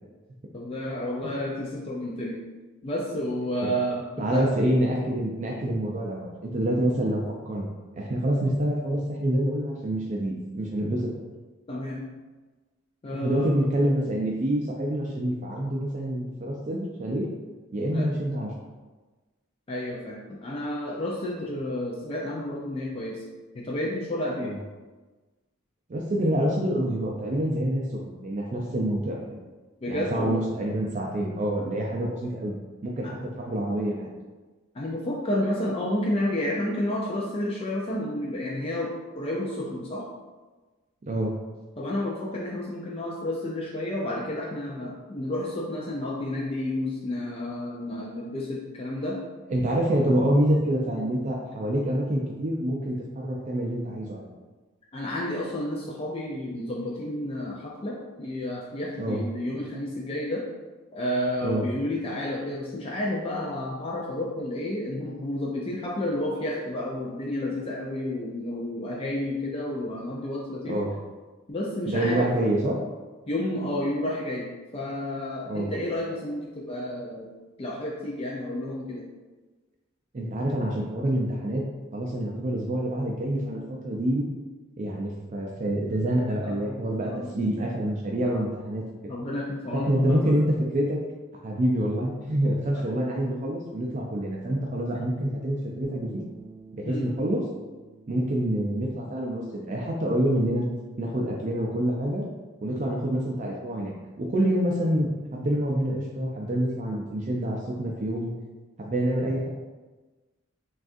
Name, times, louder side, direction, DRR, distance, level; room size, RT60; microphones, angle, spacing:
voice 1, 0.5-2.4 2.8-4.5 11.7-12.0 13.0-13.6 17.9-18.1 19.7-23.2 23.5-24.5 29.8-30.4 33.0-33.1 34.7-40.0 41.8-49.2 54.9-60.4 60.9-70.8 71.5-72.4 73.3-77.3 77.6-79.0 86.4-87.3 88.2-88.4 89.1-90.3 92.7-92.9 96.8-97.1, left 1 dB, 30° left, -4 dB, 0.4 m, -31 dB
voice 2, 4.2-11.1 13.1-17.3 17.7-18.5 24.4-24.6 25.9-29.4 29.9-32.5 32.8-33.1 33.3-34.1 41.1-41.3 49.5-54.3 59.0-59.2 61.4-61.6 70.7-70.9 71.9-72.8 75.5-75.7 80.1-81.6 81.9-84.2 84.8-88.8 89.9-91.0 91.4-96.2 96.8-97.5 98.1-100.6 101.0-102.3 102.6-108.3 108.8-109.5, right 1 dB, 35° right, -2 dB, 0.4 m, -27 dB
sound 1, 95.8-102.1, right 4 dB, 5° right, 1.2 m, -51 dB
6.0 x 2.4 x 2.5 m, 1.3 s
head